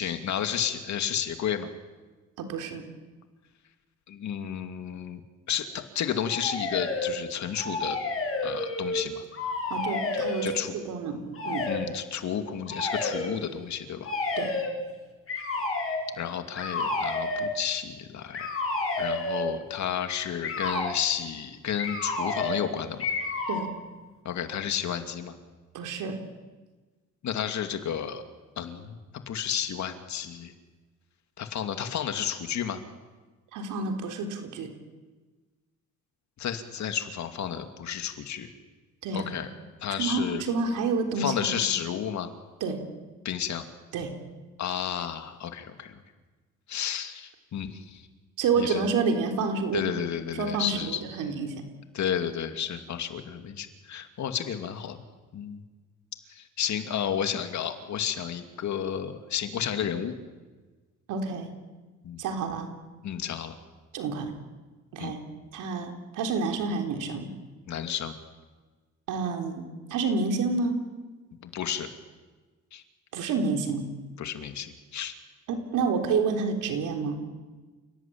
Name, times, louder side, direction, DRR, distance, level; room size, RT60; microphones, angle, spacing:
voice 1, 0.0-1.7 4.1-8.0 8.4-9.2 10.1-10.7 11.7-14.1 16.2-18.5 19.0-23.1 24.2-25.3 27.2-28.2 28.6-29.0 29.3-30.5 31.4-32.8 36.4-38.5 39.1-39.5 39.8-40.4 41.2-42.3 43.2-43.7 44.6-46.0 46.7-48.0 48.6-48.9 49.7-51.0 51.9-55.0 55.3-55.6 56.3-60.2 62.0-62.2 63.0-63.5 65.0-65.1 67.7-68.2 71.4-71.9 72.7-72.8 74.2-75.1, left 9 dB, 65° left, 7 dB, 2.6 m, -32 dB
voice 2, 2.4-2.8 9.7-11.7 14.4-14.6 23.5-23.7 25.7-26.2 33.5-34.7 39.0-39.3 40.0-41.6 42.6-42.8 43.9-44.1 48.4-49.8 50.4-51.5 61.1-61.5 62.2-62.7 63.9-64.3 64.9-65.2 65.5-67.3 69.1-70.8 73.1-73.8 75.5-77.2, right 4 dB, 90° right, 4 dB, 3.8 m, -29 dB
Slide Whistle, 6.3-7.1 7.5-9.0 9.3-10.6 11.3-11.8 12.7-13.3 14.0-14.8 15.3-16.0 16.6-17.5 18.3-19.5 20.4-20.9 21.8-22.7 23.0-23.7, left 2 dB, 45° left, 6.5 m, -30 dB
29.0 x 18.0 x 8.8 m, 1.3 s
cardioid pair, 90°, 30 cm